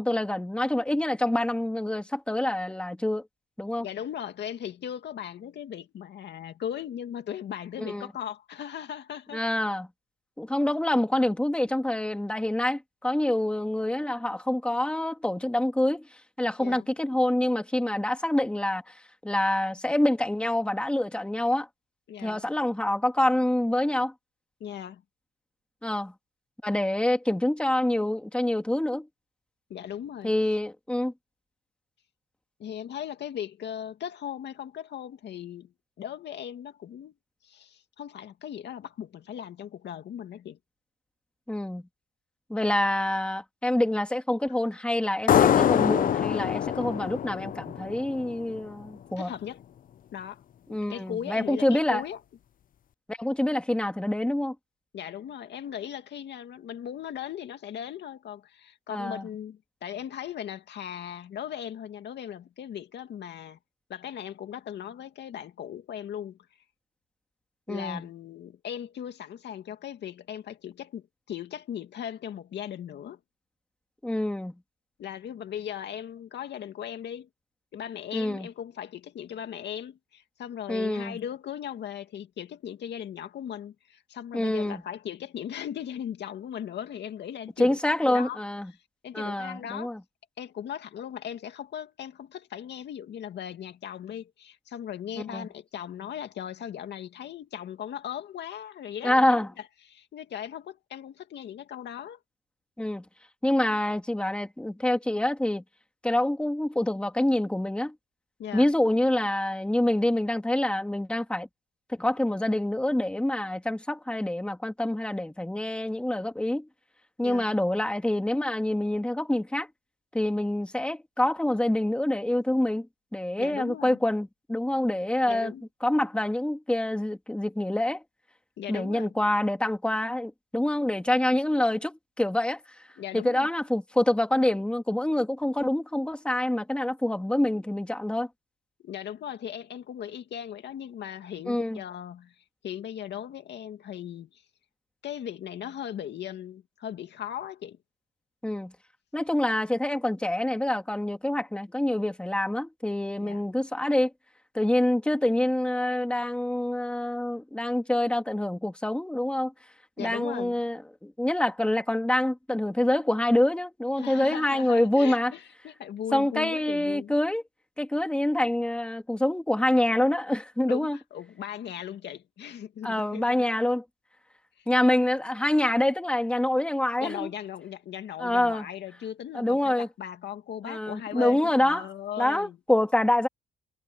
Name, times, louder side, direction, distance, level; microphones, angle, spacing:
voice 1, 0.0-3.3 3.6-3.9 7.8-8.1 9.3-9.9 10.4-16.1 16.4-18.9 19.2-21.7 22.2-24.1 25.8-26.1 26.6-29.1 30.2-31.1 41.5-41.8 42.5-49.3 50.7-52.0 53.1-54.5 58.9-59.3 67.7-68.0 74.0-74.5 78.1-78.5 80.7-81.2 84.3-84.8 87.6-88.7 89.1-90.0 95.3-95.5 99.0-99.5 102.8-103.0 103.4-105.6 106.0-107.9 108.5-111.5 112.0-116.7 117.2-119.7 120.1-122.9 123.1-125.5 125.8-128.0 128.7-132.6 133.1-138.3 141.5-141.8 148.4-148.7 149.1-154.1 154.5-159.5 160.0-165.3 166.1-167.4 167.8-171.0 172.8-173.8 174.7-177.3 178.2-178.7 179.3-179.9 180.6-181.9 182.2-183.3, left 1 dB, 5° left, 2.3 m, -26 dB
voice 2, 3.8-9.4 16.6-16.9 22.1-22.4 24.6-25.0 29.7-30.6 32.6-35.7 36.0-37.1 37.4-40.6 49.2-49.6 50.1-50.4 50.7-52.2 54.9-63.6 63.9-66.4 67.7-73.2 75.0-77.3 77.7-88.4 89.0-89.9 90.4-99.5 99.9-102.2 108.4-108.7 117.2-117.5 123.4-124.0 125.2-125.6 128.6-129.1 133.0-133.5 138.8-142.3 142.6-144.4 145.0-147.8 153.2-153.4 160.0-160.5 164.0-167.1 170.7-173.4 174.6-174.7 177.0-182.6, left 9 dB, 60° left, 2.3 m, -38 dB
sound 1, 45.3-48.6, left 10 dB, 45° left, 0.6 m, -24 dB
cardioid pair, 130°, 20 cm